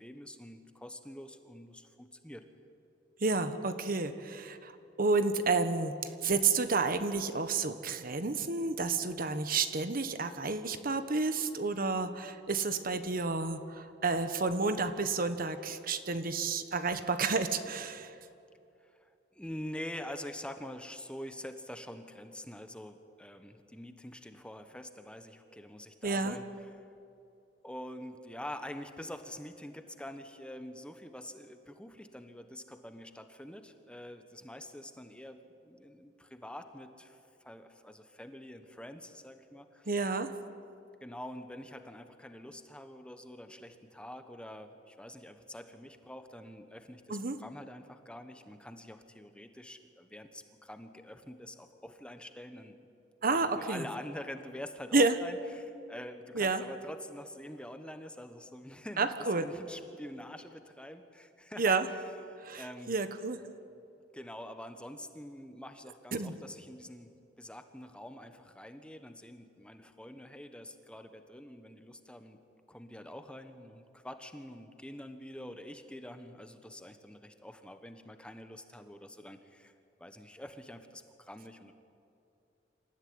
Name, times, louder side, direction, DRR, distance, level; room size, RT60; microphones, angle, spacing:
voice 1, 0.0-2.4 18.8-26.9 27.6-39.9 41.0-52.8 53.3-62.9 64.1-67.1 67.4-72.4 72.7-79.7 80.0-81.7, left 1 dB, 5° left, 7 dB, 1.2 m, -46 dB
voice 2, 3.2-4.7 5.0-18.1 26.0-26.4 39.9-40.3 47.1-47.4 53.2-53.8 54.9-55.2 56.3-56.6 59.0-59.5 61.6-61.9 62.4-63.4 66.1-66.3, right 4 dB, 50° right, 10 dB, 1.3 m, -30 dB
27.0 x 14.5 x 9.6 m, 2.7 s
head